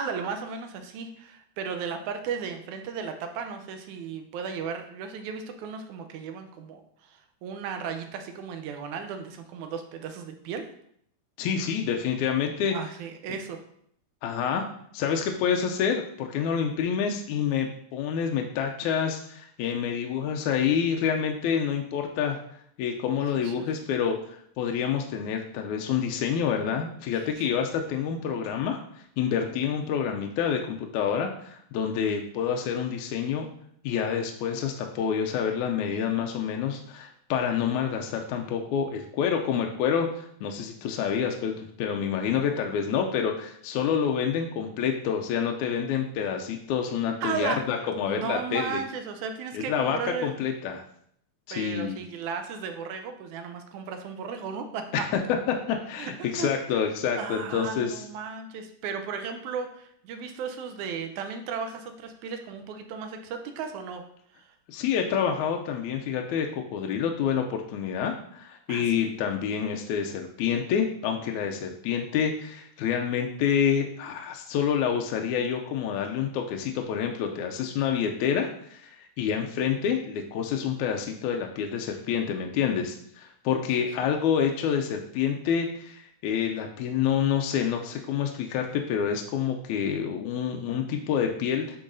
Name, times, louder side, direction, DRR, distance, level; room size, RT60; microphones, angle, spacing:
voice 1, 0.0-10.6 12.7-13.6 23.4-23.7 27.1-27.5 47.2-47.6 48.1-50.4 51.5-55.0 56.0-56.5 57.1-64.0 64.4-64.5 68.7-69.1 84.0-84.1, right 6 dB, 85° right, 6 dB, 2.0 m, -35 dB
voice 2, 11.4-12.8 14.2-14.6 14.9-22.4 22.8-33.5 33.8-48.8 49.5-50.8 51.5-52.0 54.9-55.0 55.5-58.0 64.7-91.8, left 7 dB, 80° left, 2 dB, 1.9 m, -28 dB
8.5 x 5.4 x 2.6 m, 0.68 s
omnidirectional pair, 3.5 m